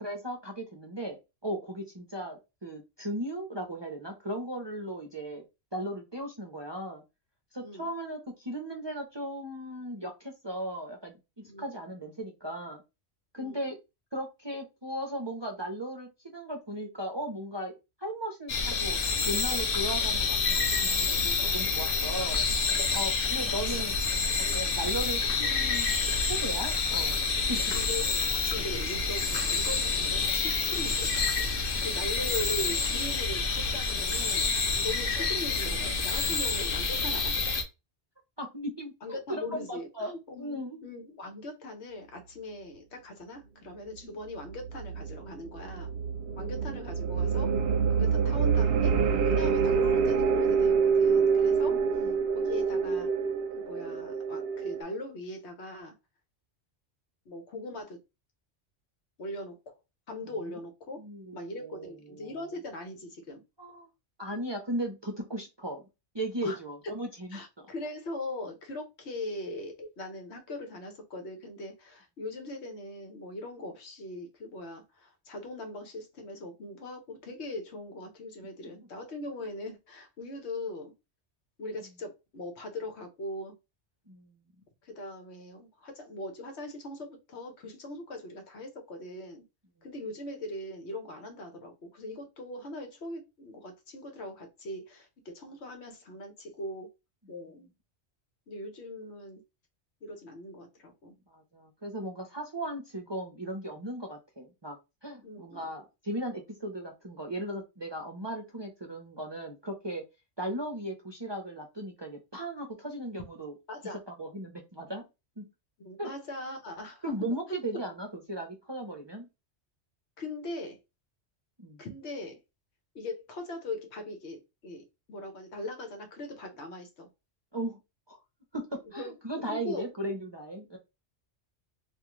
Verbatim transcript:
그래서 가게 됐는데 어 거기 진짜 그 등유라고 해야 되나? 그런 걸로 이제 난로를 때우시는 거야. 그래서 음. 처음에는 그 기름 냄새가 좀 역했어. 약간 음. 익숙하지 않은 냄새니까. 음. 근데 그렇게 부어서 뭔가 난로를 켜는 걸 보니까 어 뭔가 타임머신을 타고 옛날로 돌아가는 것 같은 느낌이 들어서 너무 좋았어. 어 근데 너는 어때? 난로를 켜는 편이야? 어. 확실히 이거 이거는 정말 실증이거든. 그 난로를 기름으로 켰다는 거는 너무 최근 얘기인 것 같아. 나 같은 경우는 왕겨탄 알아? 아니 왕겨탄 들어본 모르지? 봤어. 어, 응. 음, 왕겨탄을 아침에 딱 가잖아? 그러면은 주번이 왕겨탄을 가지러 가는 거야. 왕겨탄을 가지고 가서 왕겨탄 타온 다음에 그 다음에 난로를 뜨는 그런 세대였거든. 그래서 거기에다가 그 뭐야 막 그 난로 위에다가 뭐 고구마도 올려놓고 밤도 올려놓고 음. 막 이랬거든. 이제 이런 세대는 아니지 지금. 아니야. 근데 더 듣고 싶어. 얘기해줘. 너무 재밌어. 그래서 그렇게 나는 학교를 다녔었거든. 근데 요즘 세대는 뭐 이런 거 없이 그 뭐야 자동 난방 시스템에서 공부하고 되게 좋은 것 같아. 요즘 애들은. 나 같은 경우에는 우유도 우리가 직접 뭐 받으러 가고 음. 그 다음에 화장 뭐지 화장실 청소부터 교실 청소까지 우리가 다 했었거든. 근데 요즘 애들은 이런 거 안 한다 하더라고. 그래서 이것도 하나의 추억인 것 같아. 친구들하고 같이 이렇게 청소하면서 장난치고 뭐. 근데 요즘은 이러진 않는 것 같더라고. 맞아. 그래서 뭔가 사소한 즐거움 이런 게 없는 것 같아. 막 음, 뭔가 재미난 에피소드 같은 거. 예를 들어서 내가 엄마를 통해 들은 거는 그렇게 난로 위에 도시락을 놔두니까 이게 팡 하고 터지는 경우도 맞아. 있었다고 했는데 맞아? 음, 맞아. 그럼 못 먹게 되지 않나? 도시락이 터져버리면? 근데 음. 근데 이게 터져도 이렇게 밥이 이게, 이게 뭐라고 하지 날아가잖아. 그래도 밥이 남아 있어. 어. 그건 다행이네. 불행 중 다행.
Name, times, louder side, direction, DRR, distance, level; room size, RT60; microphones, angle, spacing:
voice 1, 0.0-5.4 5.7-7.0 7.5-12.8 13.3-13.8 14.1-17.7 18.0-19.0 19.2-22.4 22.9-24.0 24.4-25.9 26.3-27.2 27.5-27.7 36.3-36.4 38.4-40.1 40.4-40.8 44.0-44.1 51.7-52.1 60.3-60.5 61.0-62.3 63.6-63.9 64.2-65.8 66.1-67.7 84.1-84.4 101.3-110.0 110.4-113.5 114.2-115.1 115.4-115.5 116.0-116.1 117.0-119.3 121.6-121.8 127.5-127.8 128.1-128.2 128.5-130.8, right 1 dB, 30° right, 2 dB, 0.5 m, -37 dB
voice 2, 7.6-7.9 11.4-11.6 13.4-13.7 27.7-28.1 28.4-31.4 31.8-34.5 34.8-37.4 39.0-45.9 46.4-47.5 47.9-48.9 49.2-51.8 52.3-53.1 53.6-55.9 57.3-58.0 59.2-59.7 60.1-61.0 61.3-63.4 66.4-66.6 67.3-80.9 81.6-83.5 84.8-89.4 89.8-96.9 97.3-97.7 98.5-99.4 100.0-101.2 105.2-105.7 113.7-114.0 115.8-117.6 120.2-120.8 121.8-122.4 122.9-127.1 129.0-129.1 129.4-129.8, left 2 dB, 70° left, 5 dB, 1.2 m, -40 dB
sound 1, 18.5-37.6, left 4 dB, 55° left, 0.9 m, -28 dB
sound 2, 44.5-54.8, right 6 dB, 65° right, 0.8 m, -26 dB
3.6 x 2.5 x 3.0 m, 0.25 s
omnidirectional pair, 1.2 m